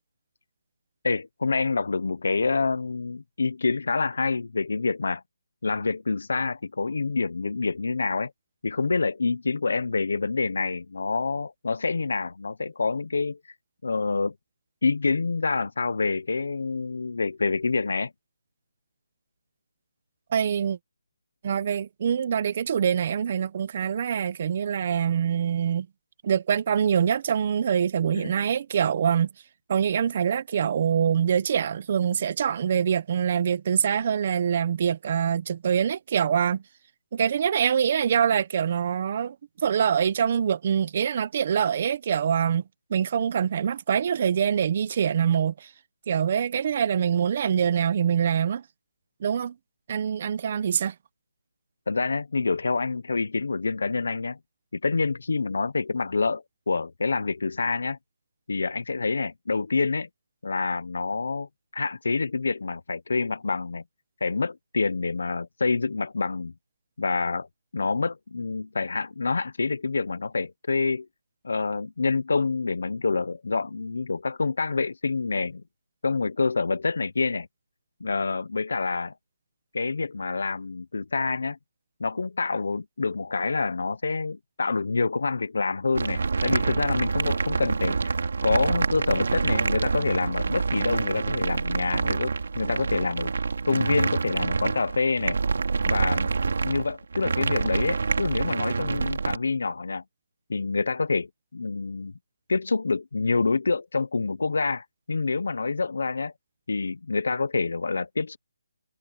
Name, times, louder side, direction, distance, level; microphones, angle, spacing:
voice 1, 1.0-5.2 5.6-8.3 8.6-13.5 13.8-14.3 14.8-18.1 28.1-28.3 51.9-54.4 54.8-58.0 58.5-60.1 60.4-63.8 64.2-66.5 67.0-67.5 67.7-71.1 71.4-75.6 76.0-77.5 78.0-79.1 79.7-81.6 82.0-93.3 93.6-95.4 95.9-96.3 96.6-100.0 100.5-102.1 102.5-106.3 106.7-108.4, left 4 dB, 65° left, 0.8 m, -27 dB
voice 2, 20.3-20.8 21.4-25.9 26.2-29.3 29.7-36.6 37.1-42.6 42.9-45.7 46.1-48.6 49.2-49.5 49.9-50.9, right 8 dB, 30° right, 0.8 m, -24 dB
sound 1, 85.9-99.4, right 4 dB, 60° right, 3.2 m, -26 dB
hypercardioid pair, 175°, 0 cm